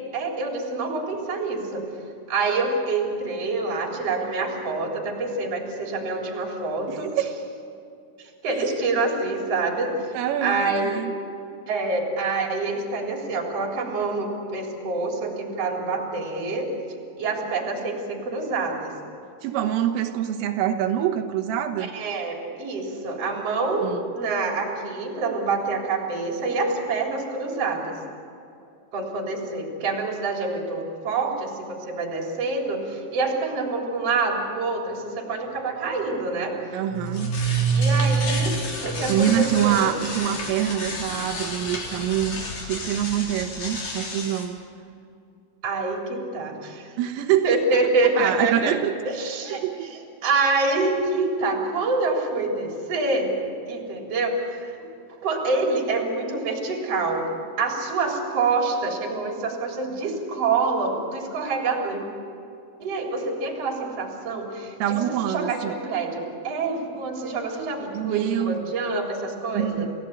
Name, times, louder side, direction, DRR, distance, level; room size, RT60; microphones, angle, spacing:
voice 1, 0.1-1.8 2.3-7.2 8.2-11.0 11.7-16.7 17.2-18.9 21.9-28.0 28.9-36.6 37.7-38.5 38.8-39.9 45.6-46.9 47.4-48.8 49.1-53.3 53.7-54.8 55.2-57.3 57.6-62.1 62.8-69.9, right 3 dB, 35° right, 0 dB, 4.0 m, -26 dB
voice 2, 6.9-7.2 10.1-11.1 19.4-21.9 23.8-24.0 36.7-37.3 39.1-44.6 47.0-47.8 48.2-48.9 49.5-49.9 64.8-65.7 67.9-68.7 69.5-69.9, right 11 dB, 90° right, 4 dB, 3.8 m, -25 dB
sound 1, 36.9-44.4, right 3 dB, 40° left, 4.5 m, -28 dB
29.0 x 16.5 x 8.3 m, 2.6 s
omnidirectional pair, 5.8 m